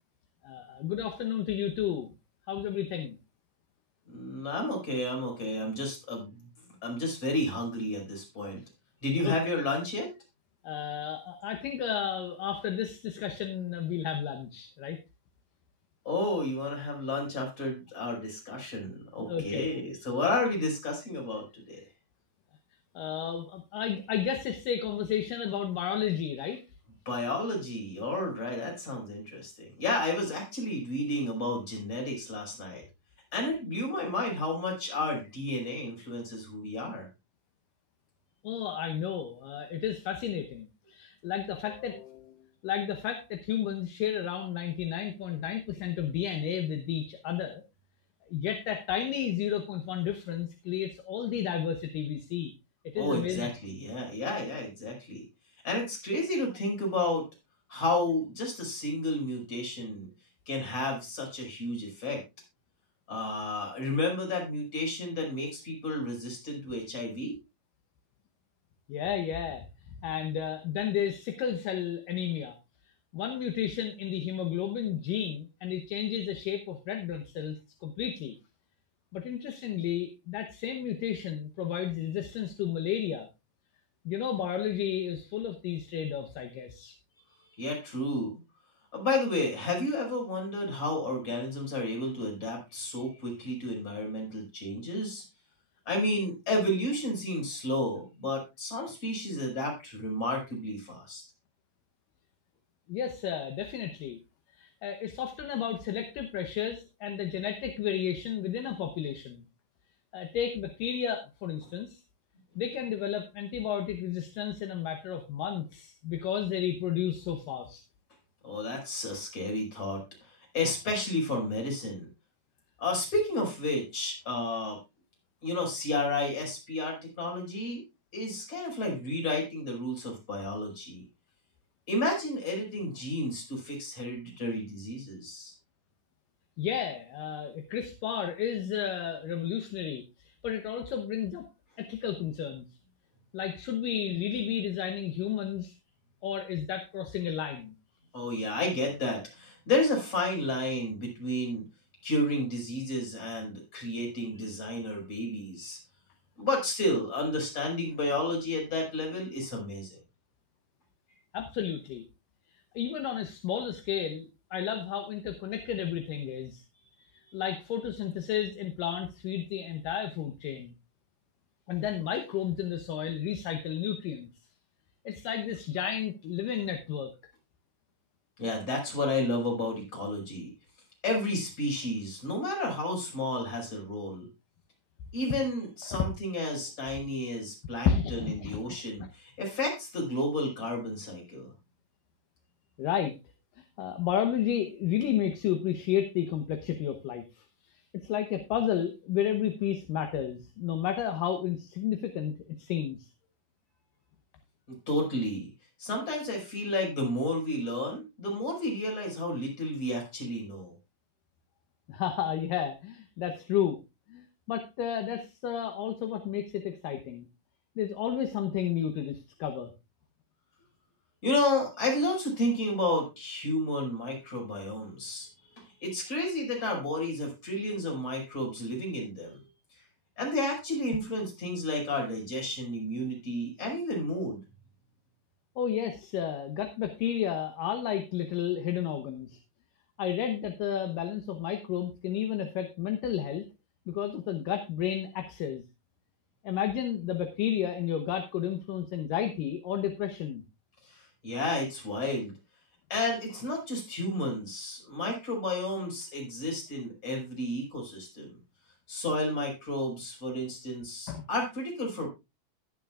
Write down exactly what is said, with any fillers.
Uh, good afternoon to you too. How's everything? Mm, I'm okay. I'm okay. I'm just uh, I'm just very hungry at this point. Did you have your Okay. lunch yet? Uh, I think uh, after this discussion, uh, we'll have lunch, right? Oh, you want to have lunch after our discussion? Okay. Okay. So what are we discussing about today? Uh, I, I guess it's a conversation about biology, right? Biology. All right, that sounds interesting. Yeah, I was actually reading about genetics last night, and it blew my mind how much our D N A influences who we are. Oh, I know. Uh, it is fascinating. Like the fact that, like the fact that humans share around ninety-nine point nine percent of D N A with each other, yet that tiny zero point one difference creates all the diversity we see. It is Oh, amazing. exactly. Yeah, yeah, yeah, exactly. And it's crazy to think about how just a single mutation can have such a huge effect. Uh, remember that mutation that makes people resistant to H I V? Yeah, yeah. And uh, then there's sickle cell anemia. One mutation in the hemoglobin gene and it changes the shape of red blood cells completely. But interestingly, that same mutation provides resistance to malaria. You know, biology is full of these trade offs, I guess. Yeah, true. Uh, by the way, have you ever wondered how organisms are able to adapt so quickly to environmental changes? I mean, evolution seems slow, but some species adapt remarkably fast. Yes, uh, definitely. Uh, it's often about selective pressures and the genetic variation within a population. Uh, take bacteria, for instance. They can develop antibiotic resistance in a matter of months because they reproduce so fast. Oh, that's a scary thought, especially for medicine. Uh, speaking of which, uh, you know, CRISPR technology is kind of like rewriting the rules of biology. Imagine editing genes to fix hereditary diseases. Yeah, uh, CRISPR is uh, revolutionary, but it also brings up ethical concerns. Like, should we really be designing humans, or is that crossing a line? Oh, yeah, I get that. There's a fine line between curing diseases and creating designer babies. But still, understanding biology at that level is amazing. Absolutely. Even on a smaller scale, I love how interconnected everything is. Like photosynthesis in plants feeds the entire food chain, and then microbes in the soil recycle nutrients. It's like this giant living network. Yeah, that's what I love about ecology. Every species, no matter how small, has a role. Even something as tiny as plankton in the ocean affects the global carbon cycle. Right. Uh, biology really makes you appreciate the complexity of life. It's like a puzzle where every piece matters, no matter how insignificant it seems. Totally. Sometimes I feel like the more we learn, the more we realize how little we actually know. Yeah, that's true. But uh, that's uh, also what makes it exciting. There's always something new to discover. You know, I was also thinking about human microbiomes. It's crazy that our bodies have trillions of microbes living in them, and they actually influence things like our digestion, immunity, and even mood. Oh, yes, uh, gut bacteria are like little hidden organs. I read that the balance of microbes can even affect mental health because of the gut brain axis. Imagine the bacteria in your gut could influence anxiety or depression. Yeah, it's wild. And it's not just humans. Microbiomes exist in every ecosystem. Soil microbes, for instance, are critical for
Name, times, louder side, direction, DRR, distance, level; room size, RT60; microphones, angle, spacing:
voice 1, 0.4-2.1 2.5-3.2 9.2-9.4 10.6-15.0 19.3-19.7 23.0-26.6 38.4-42.3 42.6-47.6 48.3-52.5 52.9-53.6 68.9-69.6 70.0-72.6 73.1-77.6 77.8-78.4 79.1-83.3 84.1-86.9 102.9-104.2 104.6-109.5 110.1-112.0 112.6-117.8 136.6-140.0 140.4-141.5 141.8-142.7 143.3-145.7 146.2-147.7 161.3-162.0 162.7-166.6 167.3-170.7 171.7-174.3 175.1-177.1 187.9-188.8 192.8-193.2 193.8-197.4 198.0-203.1 211.9-213.8 214.1-217.3 217.8-219.7 235.6-239.4 240.0-243.4 243.9-245.6 246.4-250.4 261.1-261.2, left 10 dB, 70° left, 6 dB, 2.4 m, -32 dB
voice 2, 4.1-6.4 6.8-8.6 9.0-10.1 16.1-21.8 27.1-32.8 33.3-37.1 53.0-55.2 55.6-57.3 57.7-60.1 60.5-62.2 63.1-67.4 87.6-88.3 88.9-95.2 95.9-101.2 118.4-122.1 122.8-124.8 125.4-127.8 128.1-131.0 131.9-135.5 148.1-151.6 152.0-155.8 156.4-160.0 178.4-180.5 181.0-184.3 185.1-191.5 204.7-205.5 205.8-210.7 221.2-225.3 225.5-229.4 229.7-229.8 230.2-234.4 250.8-252.3 252.9-258.3 258.9-262.1, left 1 dB, 40° left, 0 dB, 6.4 m, -32 dB
20.5 x 7.7 x 2.4 m, 0.24 s
omnidirectional pair, 4.5 m